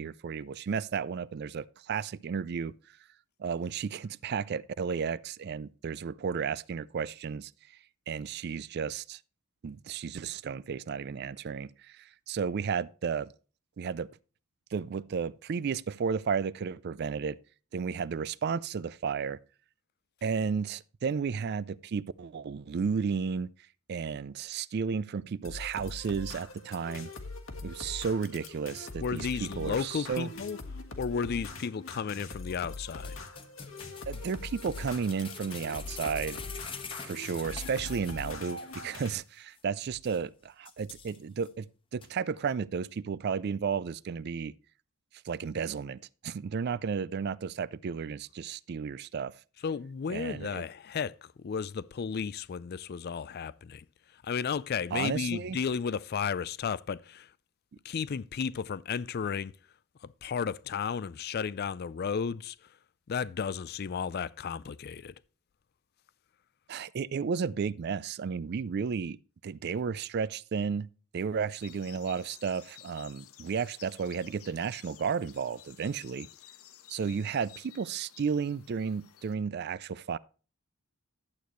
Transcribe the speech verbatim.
here for you. Well, she messed that one up. And there's a classic interview uh, when she gets back at L A X and there's a reporter asking her questions and she's just, she's just stone faced, not even answering. So we had the, we had the, the, with the previous before the fire that could have prevented it. Then we had the response to the fire. And then we had the people looting and stealing from people's houses at the time. It was so ridiculous. That were these, these local so, people or were these people coming in from the outside? They're people coming in from the outside for sure, especially in Malibu, because that's just a, it's, it, the, it, the type of crime that those people will probably be involved is going to be like embezzlement. They're not going to, they're not those type of people that are going to just steal your stuff. So where and, the heck was the police when this was all happening? I mean, okay, maybe honestly, dealing with a fire is tough, but keeping people from entering a part of town and shutting down the roads, that doesn't seem all that complicated. It, it was a big mess. I mean, we really, they were stretched thin. They were actually doing a lot of stuff. Um, we actually, that's why we had to get the National Guard involved eventually. So you had people stealing during during the actual fire.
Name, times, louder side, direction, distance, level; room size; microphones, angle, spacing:
voice 1, 0.0-2.7 3.4-7.5 8.1-9.2 9.6-13.3 13.8-14.1 14.7-17.4 17.7-19.4 20.2-23.5 23.9-27.1 27.6-30.3 34.1-36.4 37.0-41.7 41.9-44.5 45.3-49.3 50.1-50.7 54.9-55.6 66.7-69.2 69.4-70.9 71.1-76.3 76.9-80.2, right 6 dB, 50° right, 0.3 m, -33 dB
sound 1, 25.4-39.2, left 3 dB, 65° left, 1.5 m, -42 dB
voice 2, 29.0-30.6 31.0-33.2 49.6-53.8 54.2-57.3 57.8-59.5 60.0-62.6 63.1-65.1, left 6 dB, 45° left, 0.4 m, -33 dB
sound 2, 33.0-38.8 39.1-39.2 39.6-39.7 40.0-40.2 40.7-41.5 42.0-42.1, left 5 dB, 25° left, 1.1 m, -45 dB
sound 3, 71.6-79.4, left 12 dB, 80° left, 0.8 m, -54 dB
11.5 x 8.3 x 3.1 m
head